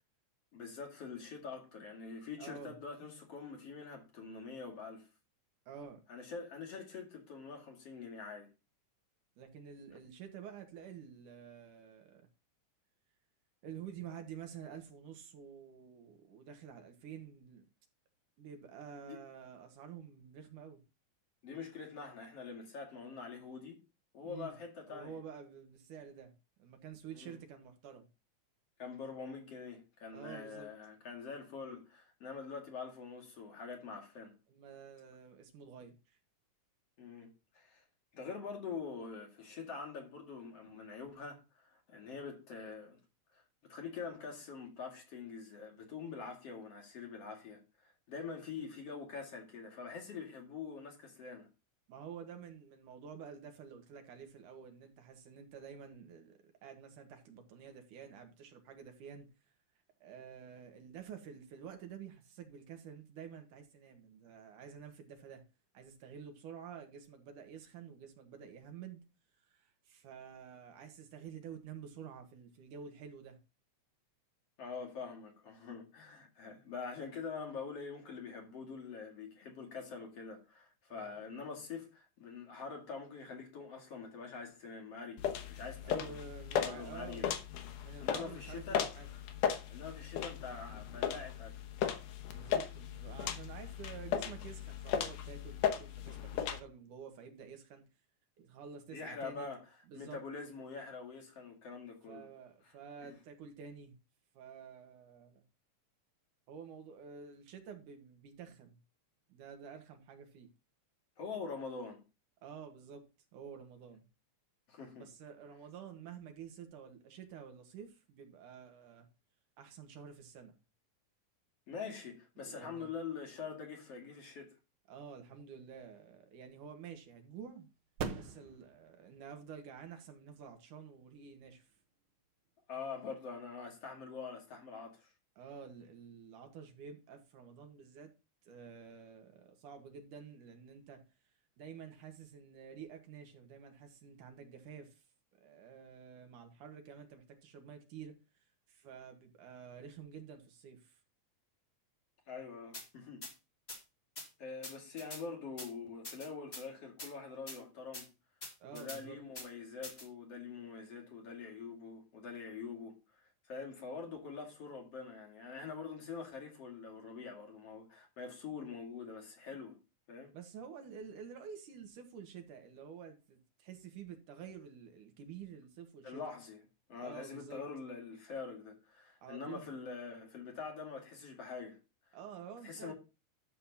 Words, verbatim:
بالذات في الشتاء اكتر، يعني في تيشيرتات اه دلوقتي نص كم في منها ب تمنمية وب ألف. اه. انا شاري انا شاري تيشيرت ب تمنمية وخمسين جنيه عادي. لكن ال- الشتاء بقى تلاقي ال- آه، الهودي معدي مثلا ألف ونص و- وداخل على ألفين. بيبقى دي أسعارهم رخمة أوي. دي مشكلتنا احنا احنا اللي من ساعه ما قلنا عليه هودي وهو بقى في امم حته وهو تانية. بقى ب- بالسعر ده لما كان سويت شيرت مم. كان محترم. كان ب أربعمية جنيه، كان اه بالظبط. آه، كان زي الفل. انما دلوقتي ب ألف ونص وحاجات معفنه. ما اسمه اتغير. مم. ده غير برضو في الشتاء عندك برضو من عيوبها ان هي بت بتخليك كده مكسل، ما بتعرفش تنجز، بتقوم بالعافيه ونعسير بالعافيه. دايما في في جو كسل كده، فبحس اللي بيحبوه ناس كسلانه. ما هو ده من من موضوع بقى الدفى اللي قلت لك عليه في الاول، ان انت حاسس ان انت دايما قاعد مثلا تحت البطانيه دفيان، قاعد بتشرب حاجه دفيان. آه الدفى في ال- في الوقت ده بيحسسك بالكسل، ان انت دايما انت عايز تنام، انت عايز انام في الدفى ده، عايز استغله بسرعه، جسمك بدأ يسخن وجسمك بدأ يهمد، فعايز تستغل ده وتنام بسرعه في ال- في الجو الحلو ده. اه فاهمك. بقى عشان كده انا بقول ايه، ممكن اللي بيحبوه دول بيحبوا الكسل وكده. اه. فانما الصيف من الحر بتاعه ممكن يخليك تقوم اصلا ما تبقاش عايز تنام، مقري مش عايز تاكل، اه من ظهره مقري. آه، من انما الحر في مش عارف تعمل الشتاء حاجه. انما في الشتاء انت فلاح تاكل. بالظبط، بتبقى عشان عايز جسمك يسخن، فهو تاكل تاكل فجسمك يشتغل من جوه فيبدأ يسخن، يتخلص تسخن يحرق تاني. بقى بالظبط. ميتابوليزم ويحرق ويسخن والكلام ده ف... كله. فتاكل تاني. ف هو موضوع آه، الشتاء ب- بيتخن. ده ده أرخم حاجة فيه. هو ورمضان. اه بالظبط، هو رمضان. بس رمضان مهما جه شتاء ولا شتاء ولا صيف بيبقى أحسن شهر في السنة. ماشي، بس الحمد يعني لله الشهر ده جه في جه في الشتاء. اه الحمد لله. يعني هو ماشي هتجوع، بس ال... ان افضل جعان احسن من افضل عطشان وريقي ناشف. اه برضه انا استحمل جوع ولا استحمل عطش. اه ال- العطش بيبقى في رمضان بالذات آه صعب جدا، لان انت دايما حاسس ان ريقك ناشف، دايما حاسس ان انت عندك جفاف، آه مع الحر كمان انت محتاج تشرب ميه كتير، فبيبقى رخم جدا في الصيف. ايوه. آه، بس يعني برضو في الأول وفي الآخر كل واحد رأيه يحترم. اه وده ليه بالظبط. مميزاته وده ليه مميزاته وده ليه عيوبه وده ليه عيوبه. فاهم؟ فبرضه كلها فصول ربنا يعني يعني احنا برضه نسينا الخريف وال- والربيع برضه، ما هو ما هي فصول موجودة بس حلو. فاهم؟ بس هو ال- ال- الرئيسي الصيف والشتاء، اللي هو ت- تحس فيه بالتغير ال- الكبير، الصيف والشتاء. اللحظي. اه اه تحس بالتغير بالظبط. ال- الفارق ده. على انما في طول. ال- في البتاع ده ما تحسش بحاجة. اه اه بتحس ان فعلا.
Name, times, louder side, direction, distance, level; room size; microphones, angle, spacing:
voice 1, 0.5-5.1 6.1-8.5 19.1-19.2 21.4-23.8 24.1-25.2 27.1-27.4 28.8-34.3 37.0-37.3 37.5-37.8 38.1-43.0 43.3-51.5 74.6-86.2 86.6-87.2 88.0-88.8 89.7-91.5 98.9-99.6 99.9-102.3 103.0-103.1 111.2-112.0 114.7-115.1 121.7-124.6 132.7-135.1 152.3-153.3 154.4-158.1 158.7-169.8 170.1-170.3 176.0-176.6 176.9-181.8 182.6-182.9, left 5 dB, 50° left, 3.1 m, -45 dB
voice 2, 2.4-2.8 3.0-3.1 5.7-6.0 9.4-12.3 13.6-17.7 18.4-20.8 24.2-24.6 24.9-26.3 26.6-28.1 30.1-30.7 34.5-36.2 51.9-59.3 60.0-65.4 65.7-69.0 69.5-73.4 80.9-81.1 85.8-87.2 87.8-89.1 92.3-97.8 98.4-99.5 99.9-100.2 102.1-104.0 104.3-105.4 106.5-108.8 109.3-110.5 112.4-113.0 113.3-114.1 115.0-119.1 119.6-120.5 122.4-122.9 124.9-127.7 128.1-131.7 135.4-138.1 138.4-141.0 141.6-145.0 145.4-148.2 148.7-151.0 158.6-159.2 164.1-164.2 170.3-176.2 177.0-177.6 179.2-179.6 182.1-182.9, right 7 dB, 80° right, 3.0 m, -50 dB
sound 1, 85.2-96.6, left 9 dB, 85° left, 2.6 m, -37 dB
sound 2, 125.6-132.7, right 5 dB, 65° right, 1.4 m, -48 dB
sound 3, 152.7-152.9 153.2-153.3 153.7-153.8 154.2-154.3 154.6-155.2 155.6-155.7 156.0-156.6 157.0-157.1 157.5-157.6 157.9-158.0 158.4-159.0 159.4-159.5 159.8-160.1, left 2 dB, 20° left, 2.3 m, -45 dB
12.0 x 7.6 x 2.8 m
omnidirectional pair, 3.6 m